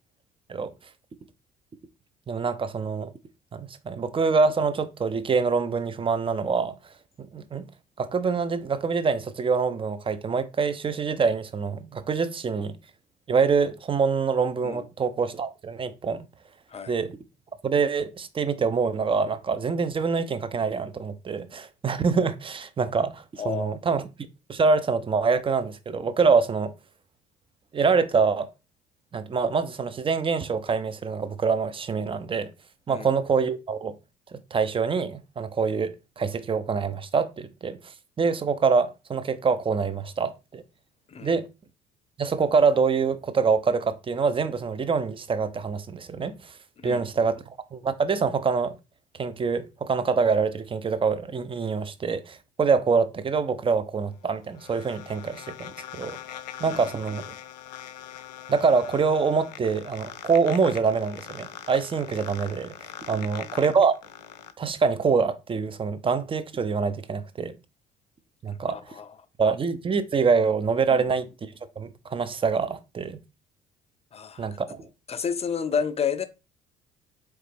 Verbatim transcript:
けど、でもなんかその、なんですかね、僕がそのちょっと理系の論文に不満なのは、んん学部ので、学部時代に卒業論文を書いて、もう一回修士時代にその学術誌に、いわゆる本物の論文を投稿したんですよね、一本。はい。で、それしてみて思うのが、なんか全然自分の意見書けないやんと思って、なんか、その、多分おっしゃられてたのと真逆なんですけど、僕らはその、得られた、なんて、まあ、まずその自然現象を解明するのが僕らの使命なんで、まあ、こうん。のこういうのを対象にあのこういう解析を行いましたって言って、で、そこからその結果はこうなりましたって。うん。で、じゃあそこからどういうことが分かるかっていうのは全部その理論に従って話すんですよね。理論にうん。従って、中でその他の研究、他の方がやられてる研究とかを引引用して、ここではこうだったけど僕らはこうなったみたいな、そういうふうに展開していくんですけど、なんかその、だからこれを思って、あの、こう思うじゃダメなんですよね。I think じゃダメで、あの、これは確かにこうだっていう、その断定口調で言わないといけなくて、なんか、ああ事事実以外を述べられないっていうちょっと悲しさがあって、あ、なんか、仮説の段階で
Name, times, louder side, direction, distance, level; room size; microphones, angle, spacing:
voice 1, 2.3-3.1 3.5-6.8 7.2-7.7 8.0-12.7 13.3-16.2 16.9-17.2 17.6-24.0 24.5-26.7 27.7-28.5 29.1-32.5 32.9-33.9 34.5-37.8 38.2-40.6 41.2-41.5 42.2-46.4 46.8-47.4 47.7-48.8 49.2-56.2 56.6-57.2 58.5-62.7 63.1-64.0 64.6-67.6 68.4-68.8 69.4-71.3 71.8-73.2 74.4-74.8, right 5 dB, 25° right, 0.6 m, -25 dB
voice 2, 23.4-23.8 32.9-33.1 41.1-41.4 46.8-47.0 56.7-56.9 63.2-63.5 68.7-69.1 70.9-71.0 74.1-74.4 75.1-76.2, left 7 dB, 30° left, 0.5 m, -31 dB
sound 1, 54.0-64.5, left 11 dB, 80° left, 0.4 m, -42 dB
4.1 x 3.2 x 3.3 m
hypercardioid pair, 55°, 21 cm